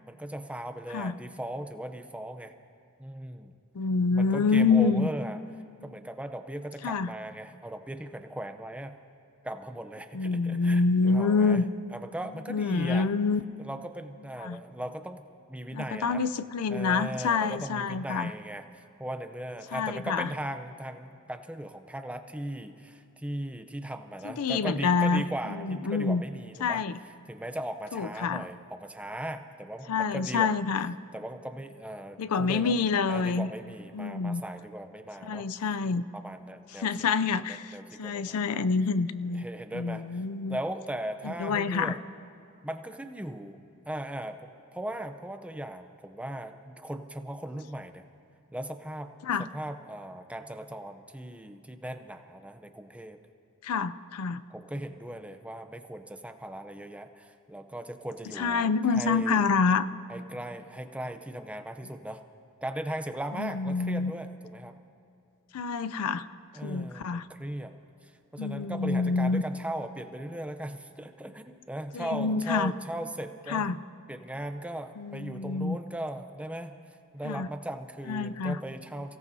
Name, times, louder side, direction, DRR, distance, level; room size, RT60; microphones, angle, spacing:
voice 1, 0.1-2.5 3.0-3.5 4.1-5.4 5.8-9.0 9.4-11.6 11.9-13.1 13.6-15.2 15.5-16.3 16.7-26.8 27.3-30.6 31.1-32.8 33.1-35.4 36.1-37.1 37.5-38.6 39.3-40.2 40.5-42.0 42.6-43.6 43.9-48.1 48.5-49.1 49.4-53.2 54.5-59.5 60.1-62.2 62.6-64.8 66.5-67.7 68.0-73.8 74.1-76.8 77.1-79.2, right 1 dB, 5° right, 8 dB, 0.6 m, -38 dB
voice 2, 3.8-5.1 6.8-7.1 10.1-11.6 12.5-13.4 14.4-14.6 15.7-18.3 19.7-20.3 24.2-25.2 25.6-26.2 26.6-27.0 27.9-28.4 29.9-30.9 32.2-33.5 33.9-34.4 35.3-36.0 36.8-39.5 39.7-40.6 41.2-41.9 49.2-49.5 53.6-54.4 58.4-59.9 63.4-64.1 65.5-66.3 66.6-67.3 68.4-69.4 71.9-72.7 73.5-73.8 75.0-75.8 77.2-77.5 78.1-78.6, left 4 dB, 80° left, 14 dB, 0.5 m, -27 dB
29.0 x 17.0 x 2.7 m, 2.5 s
head